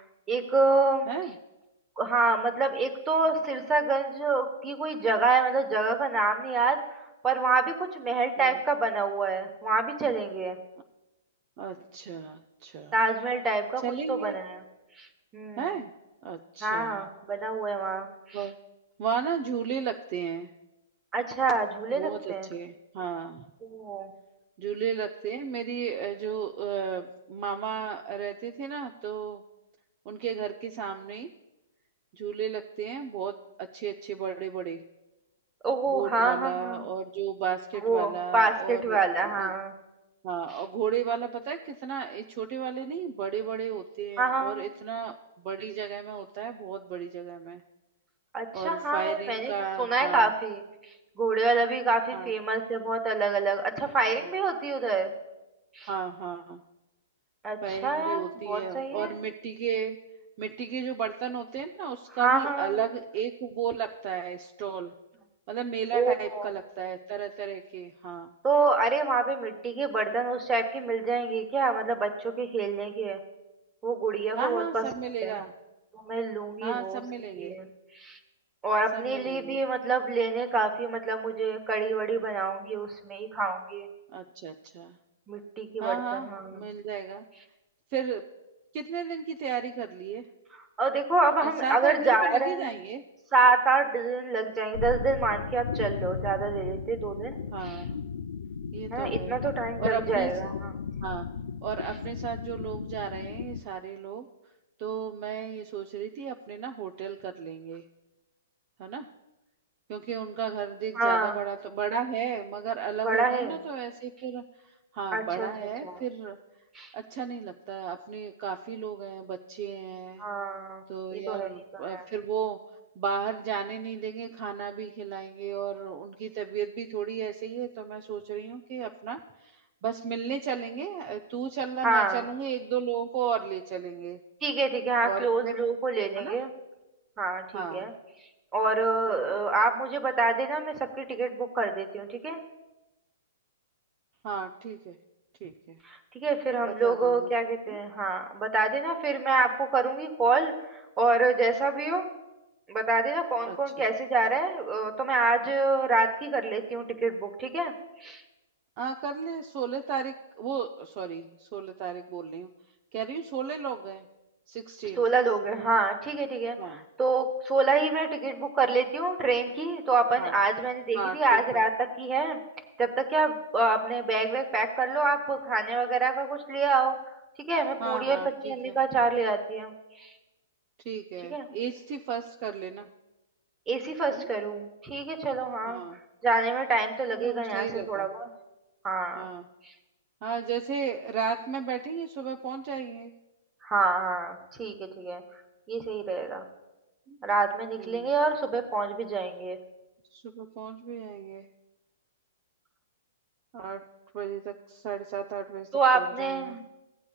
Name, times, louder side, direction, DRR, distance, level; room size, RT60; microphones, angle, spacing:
voice 1, 0.3-1.1 2.0-6.8 7.2-10.6 12.9-13.8 14.1-14.6 15.0-15.1 15.3-15.6 16.6-18.4 21.1-22.5 23.6-24.1 35.6-36.8 37.8-39.7 44.2-44.6 48.3-49.5 49.8-50.6 51.2-55.1 55.8-55.9 57.4-59.1 62.2-62.7 65.9-66.5 68.4-73.2 73.8-74.8 75.2-75.4 75.9-77.0 77.4-77.7 78.0-78.2 78.6-83.9 85.3-86.4 90.8-92.7 93.3-97.4 98.9-100.7 111.0-111.3 113.0-113.6 115.1-115.5 115.8-116.0 116.7-116.9 120.2-120.8 121.1-121.5 121.9-122.0 131.8-132.2 134.4-136.5 137.2-137.9 138.5-142.4 146.1-152.1 152.7-157.7 158.0-158.2 165.0-166.6 167.0-172.4 172.8-177.0 177.5-178.2 178.4-179.7 181.3-181.5 183.7-185.8 186.2-188.3 188.8-189.3 193.6-195.2 195.7-196.4 197.2-199.6 205.7-206.6, right 3 dB, 15° right, 7 dB, 1.1 m, -27 dB
voice 2, 11.6-13.0 13.8-14.4 15.6-15.9 16.2-17.0 18.3-18.6 19.0-20.5 21.9-23.4 24.6-29.4 30.1-31.3 32.1-34.8 35.9-39.5 40.2-47.6 48.5-50.3 52.1-52.3 55.9-56.6 57.6-60.0 60.4-64.9 65.5-68.3 74.3-75.5 76.6-77.5 78.9-79.6 84.1-85.0 85.8-87.3 87.9-88.2 88.7-90.3 91.4-93.0 97.5-98.0 98.7-99.4 99.8-100.3 101.0-101.3 101.6-104.3 104.8-107.8 108.8-109.1 109.9-116.4 116.9-120.2 120.9-122.6 123.0-134.2 135.0-135.7 136.2-136.4 137.5-137.9 139.1-139.3 144.2-145.0 145.4-145.8 146.6-147.3 147.7-147.8 153.5-153.6 158.8-162.5 162.9-164.1 164.5-165.0 166.6-166.8 170.2-170.4 170.9-171.6 177.8-178.8 180.9-182.9 184.1-184.3 185.7-186.0 187.1-188.1 189.1-189.5 190.2-193.1 197.1-197.2 197.8-198.1 200.1-201.5 203.5-203.8 204.1-206.6, right 8 dB, 35° right, 7 dB, 0.5 m, -34 dB
sound 1, 94.7-103.6, left 6 dB, 80° left, 0.5 m, -35 dB
16.0 x 8.2 x 2.3 m, 0.98 s
hypercardioid pair, 155°, 0 cm